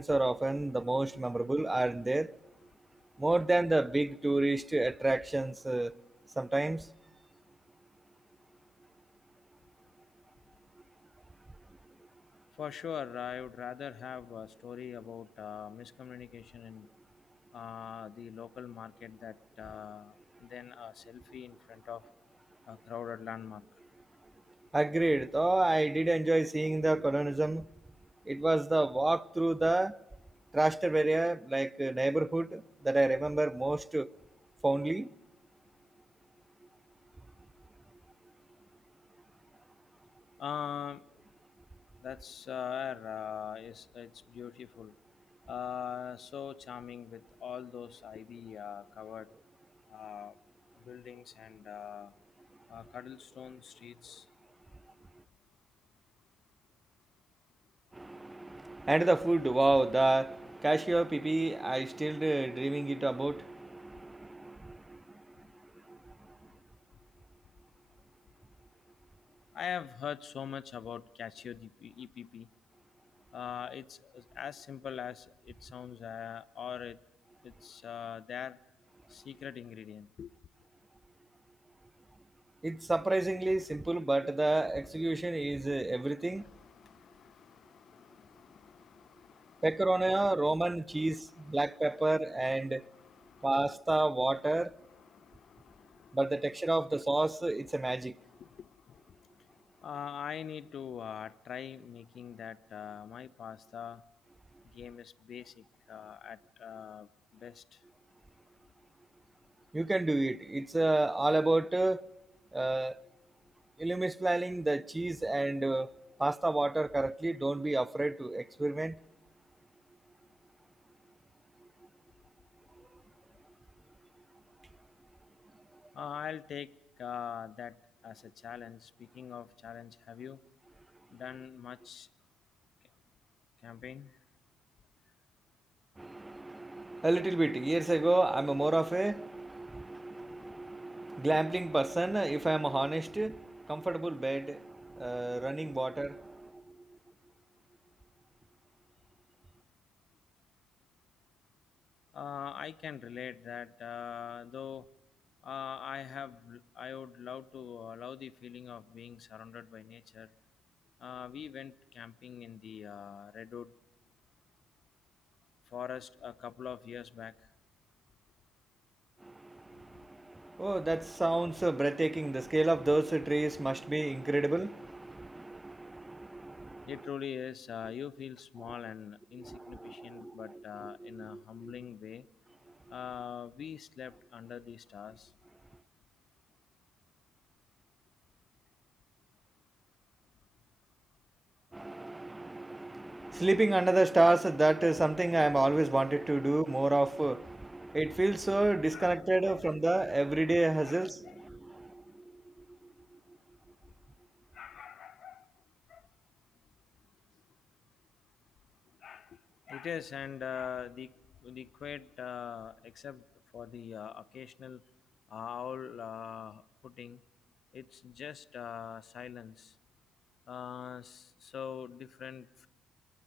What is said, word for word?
are often the most memorable, aren't there? More than the big tourist attractions uh, sometimes. For sure, I would rather have a story about uh, miscommunication in uh, the local market that uh, than a selfie in front of a crowded landmark. Agreed. Though I did enjoy seeing the colonism. It was the walk through the Trastevere like uh, neighborhood that I remember most fondly. Um, that's uh, uh, is it's beautiful, uh, so charming with all those ivy uh, covered uh, buildings and uh, uh, cobblestone streets. And the food, wow, the cashew pipi, I still uh, dreaming it about. I have heard so much about Casio E P P. Uh, it's as simple as it sounds, uh, or it, it's uh, their secret ingredient. It's surprisingly simple, but the execution is uh, everything. Pecorino, Roman cheese, black pepper, and pasta water. But the texture of the sauce, it's a magic. Uh, I need to uh, try making that. Uh, my pasta game is basic uh, at uh, best. You can do it. It's uh, all about uh, uh, illuminating the cheese and uh, pasta water correctly. Don't be afraid to experiment. Uh, I'll take uh, that as a challenge. Speaking of challenge, have you done much ca- campaign? A little bit. Years ago, I'm a more of a glamping person. If I'm honest, comfortable bed, uh, running water. Uh, I can relate that, uh, though uh, I have I would love to allow the feeling of being surrounded by nature. Uh, we went camping in the uh, redwood forest a couple of years back. Oh, that sounds uh, breathtaking. The scale of those trees must be incredible. It truly is. Uh, you feel small and insignificant, but uh, in a humbling way. Uh, we slept under the stars. Sleeping under the stars, that is something I'm always wanted to do more of. uh, It feels so disconnected from the everyday hassles. It is, and uh, the the quiet, uh, except for the uh, occasional owl uh, hooting, it's just uh, silence. Uh, s- so different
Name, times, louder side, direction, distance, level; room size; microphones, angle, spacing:
voice 1, 0.0-2.3 3.2-5.9 6.4-6.9 24.7-27.7 28.3-29.9 30.5-34.1 34.6-35.1 57.9-65.0 65.9-66.1 82.6-86.4 89.6-92.8 93.4-94.7 96.1-98.1 109.7-112.0 112.5-113.0 113.8-115.9 116.2-119.0 136.0-146.6 169.2-176.9 179.4-181.7 191.7-202.0 202.3-202.4, right 2 dB, 15° right, 0.8 m, -30 dB
voice 2, 12.6-16.9 17.5-20.1 20.4-22.0 22.7-23.6 40.4-41.0 42.0-44.9 45.5-49.3 49.9-50.3 50.8-52.1 52.7-54.2 69.5-72.5 73.3-77.0 77.4-78.6 79.1-80.3 86.4-89.7 90.9-93.6 94.8-96.2 97.8-97.9 98.2-99.2 99.8-104.0 104.7-107.1 107.3-107.6 125.9-126.7 127.0-127.7 128.0-130.4 131.1-132.1 133.6-134.1 152.1-154.8 155.4-160.3 161.0-163.7 165.7-167.3 176.8-182.3 182.9-185.3 198.9-199.7 200.8-201.4 204.5-205.5 205.9-206.0 209.0-209.4 209.7-211.1 211.4-213.2 213.5-214.8 215.3-217.2 217.7-219.7 220.5-222.7, left 8 dB, 55° left, 0.9 m, -43 dB
25.0 x 21.5 x 5.2 m
hypercardioid pair, 50°, 0 cm